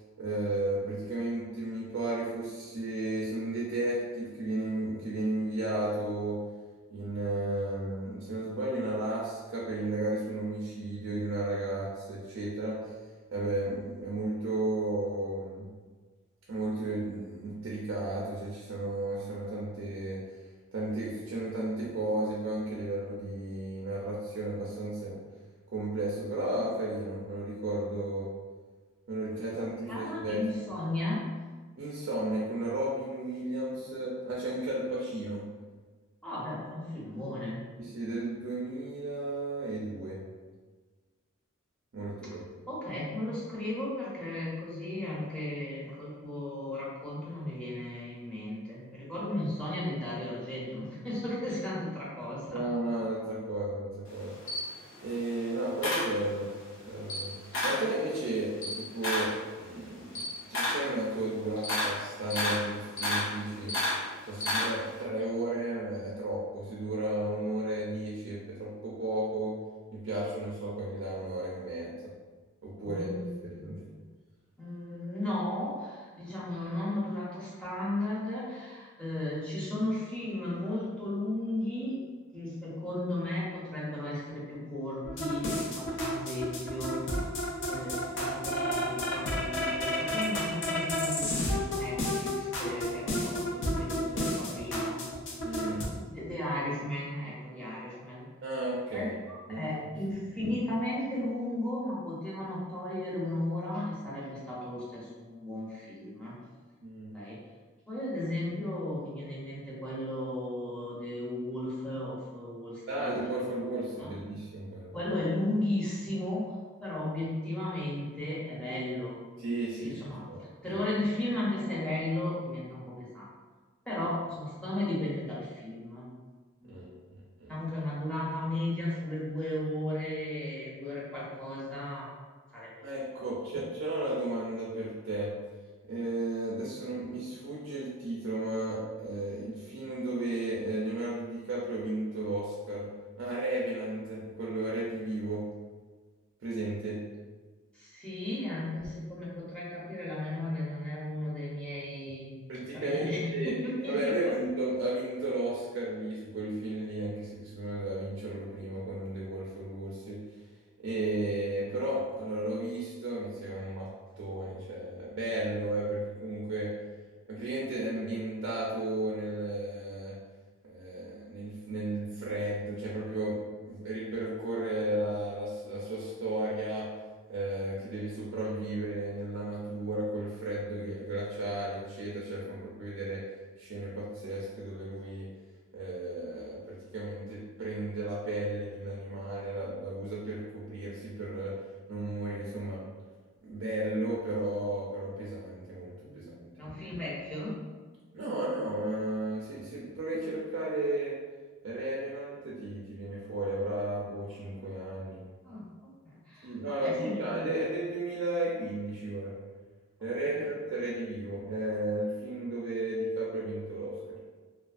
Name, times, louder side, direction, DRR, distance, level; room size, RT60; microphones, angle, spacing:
voice 1, 0.2-6.4 6.9-12.8 13.3-15.7 16.5-20.2 20.7-25.2 25.7-28.3 29.1-30.4 31.8-35.4 37.8-40.2 41.9-42.4 52.5-54.6 55.0-56.5 56.8-59.3 59.6-60.2 60.5-63.8 64.3-69.6 69.9-72.1 72.6-73.1 73.4-73.9 95.4-95.9 98.4-99.1 99.5-99.8 106.8-107.2 112.9-114.9 119.4-120.0 120.3-120.4 126.7-126.9 127.4-127.5 132.8-135.3 135.9-142.9 143.2-145.4 146.4-147.0 152.5-160.2 160.8-163.9 164.2-166.7 167.3-170.2 170.6-176.9 177.3-183.2 183.6-185.3 185.7-191.6 191.9-192.8 193.4-196.5 198.1-201.2 201.6-205.2 206.4-209.4 210.0-214.2, right 2 dB, 60° right, -5 dB, 0.4 m, -34 dB
voice 2, 29.8-31.3 36.2-37.6 42.7-52.6 72.8-73.8 74.6-82.0 82.3-87.0 87.7-95.0 96.1-98.3 98.9-106.4 107.1-107.4 107.9-113.1 114.0-114.1 114.9-119.2 119.8-123.3 123.9-126.1 126.6-127.1 127.5-132.1 132.5-132.7 147.7-152.4 152.7-154.4 196.0-197.7 205.4-207.6 210.0-210.5, left 1 dB, 5° left, -8 dB, 0.6 m, -35 dB
Camera, 54.1-56.6 57.0-57.9 58.3-65.0, left 1 dB, 75° left, 0.8 m, -32 dB
sound 1, 85.0-95.9, equal, 60° left, 0.5 m, -32 dB
2.4 x 2.4 x 2.4 m, 1.4 s
head